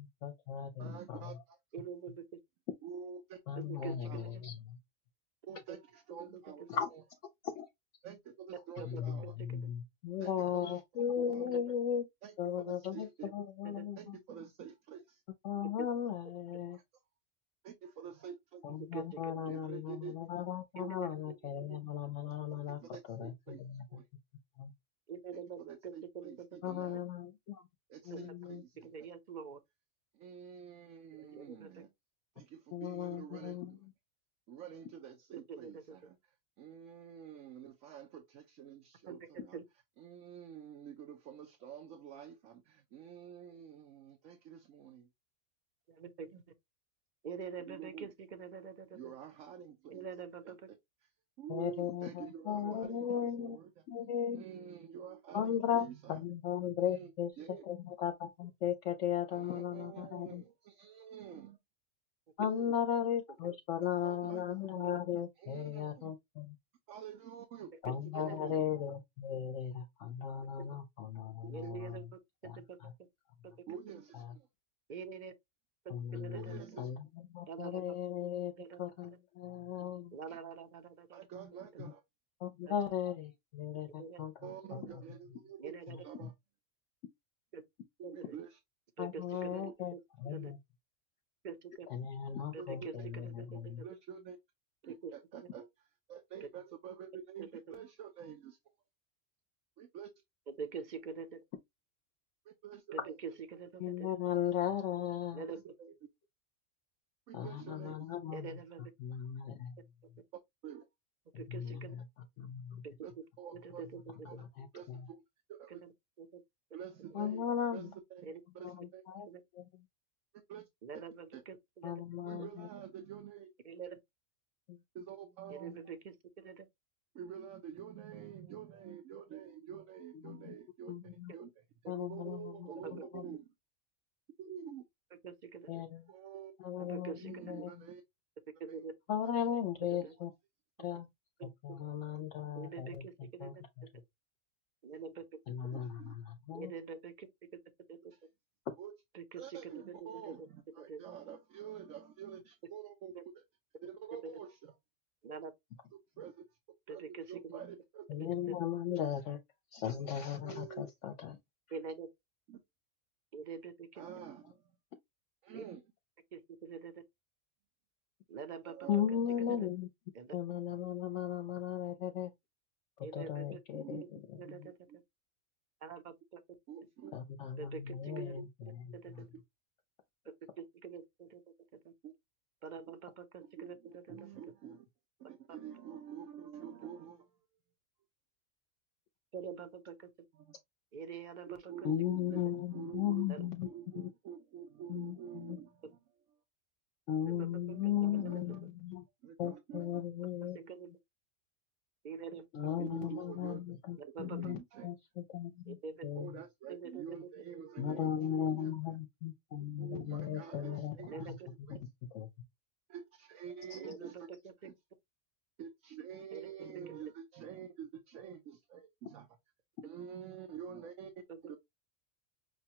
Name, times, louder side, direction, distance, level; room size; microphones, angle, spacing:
voice 1, 0.0-1.4 3.5-4.8 6.7-6.9 7.6-7.7 8.8-12.0 12.4-14.2 15.4-16.8 18.6-22.8 23.1-24.0 24.6-24.7 26.6-27.7 28.1-28.6 32.7-33.7 51.5-53.6 53.9-54.4 55.3-60.4 62.4-66.6 67.8-72.0 72.4-72.9 74.1-74.3 75.9-78.5 78.8-80.2 81.8-81.9 82.4-85.0 85.9-86.3 89.0-89.9 90.2-90.6 91.9-93.8 103.8-105.4 107.3-108.6 109.0-109.7 111.3-112.0 112.4-112.9 114.3-115.0 117.1-117.9 118.6-119.3 119.5-119.8 121.8-122.7 124.7-124.8 130.2-130.5 130.9-131.3 131.9-133.3 135.7-136.1 136.6-137.7 139.1-140.3 140.8-141.1 141.4-143.8 145.5-146.7 158.1-159.4 159.7-161.4 168.9-169.9 170.3-172.3 173.0-174.0 174.3-174.6 177.1-179.2 191.8-193.7 194.9-195.6 197.1-199.0 199.4-200.6 202.5-205.8 206.0-206.3 207.8-211.4 211.7-211.8 212.1-212.3 213.7-213.8, left 9 dB, 70° left, 0.9 m, -37 dB
voice 2, 0.8-1.6 2.8-3.4 3.8-4.3 5.5-6.8 8.0-9.4 10.2-10.8 11.3-11.4 12.2-13.3 14.0-15.2 17.6-18.6 19.5-20.2 20.8-21.8 22.5-23.6 23.9-24.1 25.3-27.0 27.9-28.8 30.1-31.9 32.4-33.8 34.5-36.2 36.6-39.6 40.0-45.1 47.7-48.1 48.9-50.1 50.4-50.5 51.4-53.7 54.3-56.1 56.8-57.1 57.4-57.6 59.3-61.6 62.4-62.7 64.0-64.6 65.4-66.1 66.9-67.7 68.1-68.8 73.7-74.5 76.3-76.9 80.3-80.4 81.1-82.0 84.4-86.3 88.1-88.6 89.3-89.7 92.6-93.1 93.8-94.4 94.8-95.7 96.1-98.6 99.8-100.1 102.5-103.1 105.5-105.9 107.3-108.1 110.6-110.9 111.6-111.8 113.0-113.1 113.4-113.8 114.3-114.4 114.7-115.2 115.5-115.8 116.7-117.4 117.7-118.3 118.5-119.0 120.5-120.6 120.9-121.0 121.3-121.4 122.3-123.5 124.9-125.8 127.1-133.5 134.4-134.8 136.1-136.5 137.1-138.0 138.7-138.8 140.0-140.1 145.7-146.2 148.1-148.2 148.8-148.9 149.4-153.4 153.8-154.7 155.9-156.5 156.9-157.0 157.3-158.0 160.4-160.9 162.5-162.6 164.0-164.7 165.4-165.8 168.6-169.2 173.7-174.0 174.6-175.0 176.7-177.1 178.1-178.4 182.0-182.1 182.9-183.0 183.4-184.9 185.2-187.4 190.3-190.5 191.5-196.0 197.2-198.7 199.2-200.0 202.3-202.4 202.8-203.6 204.0-204.9 206.1-209.0 209.6-211.8 212.9-214.3 214.6-214.7 215.6-219.3 219.8-221.1 221.5-221.6, right 8 dB, 75° right, 1.1 m, -48 dB
voice 3, 1.7-2.2 3.6-4.4 6.2-6.5 8.8-9.6 11.2-11.6 13.6-13.9 18.8-19.3 21.0-21.1 25.1-26.5 28.1-28.2 28.8-29.6 31.1-31.7 35.3-36.0 39.1-39.6 45.9-46.4 47.2-49.1 49.9-50.7 52.6-52.8 64.8-65.0 68.2-68.5 70.6-70.7 71.5-72.0 72.4-72.8 73.4-73.5 74.9-75.3 75.8-76.7 77.5-77.9 78.6-79.1 80.1-81.2 82.6-82.7 84.0-84.2 85.6-86.0 87.5-87.6 88.0-88.4 89.0-90.0 90.3-90.5 91.4-91.9 92.5-93.9 94.9-95.5 97.4-97.6 100.5-101.4 102.9-103.0 103.5-104.1 105.3-105.6 108.3-108.8 111.4-112.0 112.8-113.1 113.5-114.4 115.7-115.9 116.2-116.4 118.2-118.4 119.3-119.4 120.8-122.0 122.4-122.5 123.7-124.0 125.5-126.7 131.3-131.4 132.8-133.0 135.2-135.8 136.8-137.4 138.6-138.9 140.0-140.1 141.4-141.5 142.6-143.5 144.8-145.3 146.5-147.3 147.9-148.0 149.1-150.3 150.8-151.0 153.1-153.2 154.2-154.3 155.2-155.5 156.9-157.6 158.2-158.3 161.7-162.1 163.3-164.0 165.5-165.6 166.3-166.9 168.3-168.9 169.4-169.6 170.1-170.4 173.0-173.6 174.3-174.7 175.8-176.4 176.8-176.9 177.6-178.4 178.9-179.3 180.3-181.4 181.8-181.9 182.6-184.2 186.7-186.9 189.3-190.1 190.9-191.7 193.3-193.4 197.7-197.8 198.2-198.3 200.5-200.9 202.0-202.5 204.1-204.4 205.7-206.1 206.7-207.2 211.1-211.4 213.8-214.7 216.3-216.7 221.3-221.5, right 6 dB, 45° right, 0.7 m, -46 dB
6.2 x 2.2 x 2.8 m
omnidirectional pair, 1.4 m